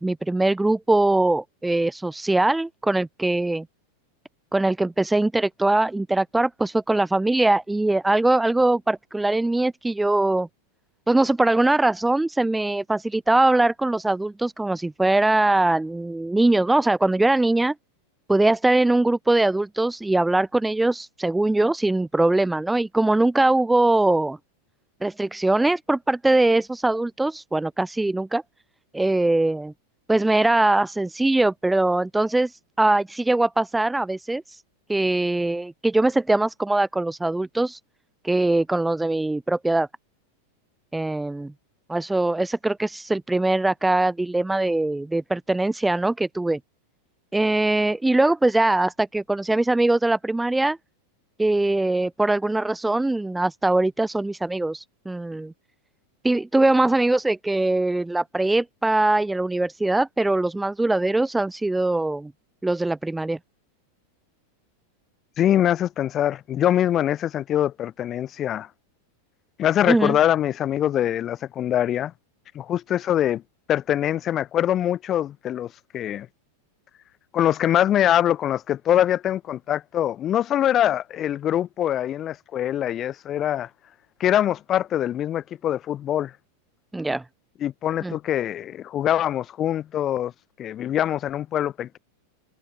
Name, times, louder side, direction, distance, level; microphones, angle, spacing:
voice 1, 0.0-3.6 4.5-10.5 11.1-17.7 18.3-24.4 25.0-28.4 28.9-29.7 30.1-34.6 34.9-37.8 38.2-39.9 40.9-41.5 41.9-46.6 47.3-50.8 51.4-55.5 56.2-62.3 62.6-63.4 69.9-70.2 86.9-87.2 88.0-88.2, right 2 dB, 5° right, 0.8 m, -22 dB
voice 2, 65.4-68.7 69.6-72.1 72.5-73.4 73.7-76.3 77.3-83.7 84.2-86.3 87.6-90.3 90.6-92.0, left 11 dB, 30° left, 3.3 m, -23 dB
figure-of-eight pair, 90°, 0 cm